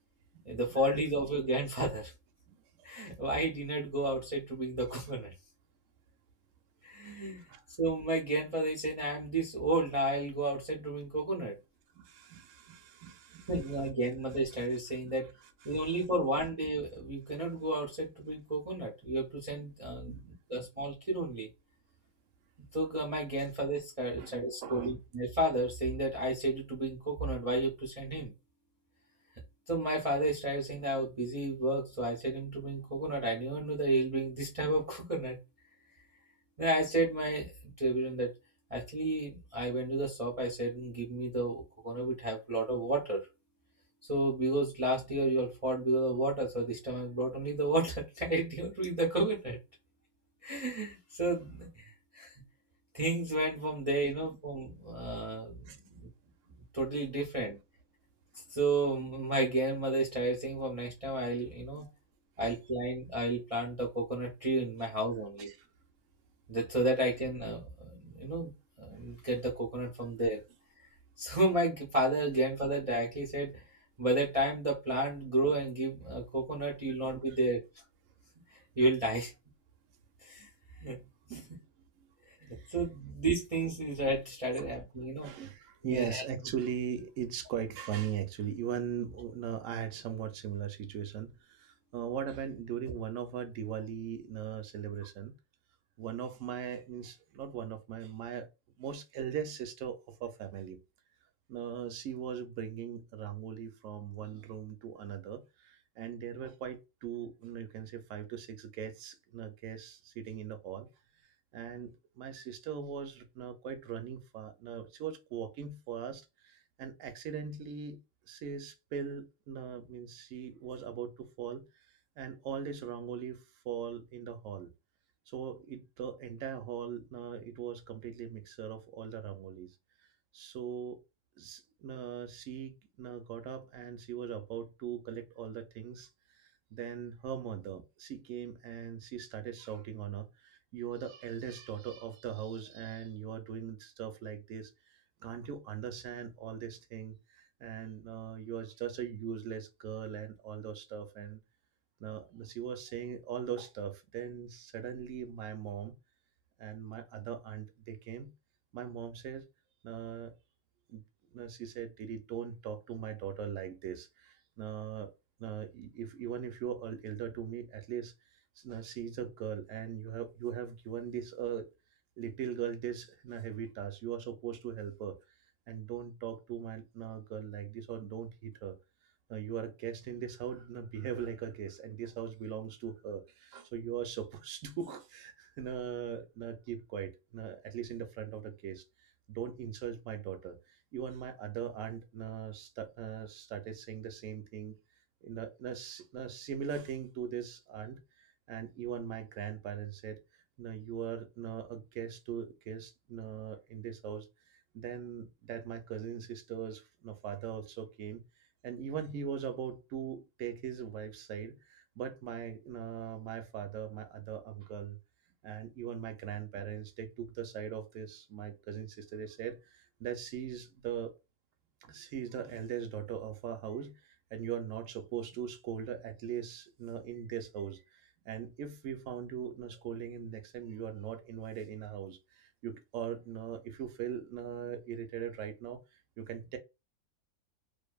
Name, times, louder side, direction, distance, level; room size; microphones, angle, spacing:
voice 1, 0.4-2.1 2.8-5.3 6.8-7.5 7.8-11.5 13.5-15.3 15.6-20.1 20.5-21.5 22.7-28.3 29.7-35.4 36.6-37.5 37.8-38.3 38.7-43.2 44.1-49.6 50.4-52.3 52.9-56.1 56.7-57.6 58.5-61.9 62.4-65.5 66.5-68.5 68.8-70.4 71.2-73.6 74.0-77.6 78.5-79.3 80.2-80.5 80.8-81.0 81.3-81.4 82.4-85.3 85.8-86.2, right 2 dB, 50° right, 0.4 m, -32 dB
voice 2, 11.9-13.5 14.3-14.7 15.0-15.1 15.6-16.0 20.1-20.6 24.2-24.3 24.6-24.9 54.0-54.1 55.7-55.8 57.2-57.3 64.8-64.9 65.5-65.7 77.3-77.4 81.3-81.5 82.5-82.8 84.6-84.8 85.2-95.3 96.0-98.5 98.8-100.8 101.5-110.9 111.5-118.0 118.3-124.7 125.3-129.7 130.3-131.0 131.4-144.7 145.2-151.4 152.0-155.9 156.6-158.3 158.7-159.5 159.8-160.3 160.9-161.0 161.3-165.1 165.4-168.1 168.6-171.7 172.2-175.2 175.7-178.8 179.3-190.6 190.9-194.7 195.2-200.2 200.6-208.2 208.6-215.0 215.4-221.1 221.8-235.8 236.2-236.6, right 9 dB, 70° right, 0.9 m, -40 dB
2.6 x 2.4 x 2.3 m
omnidirectional pair, 1.6 m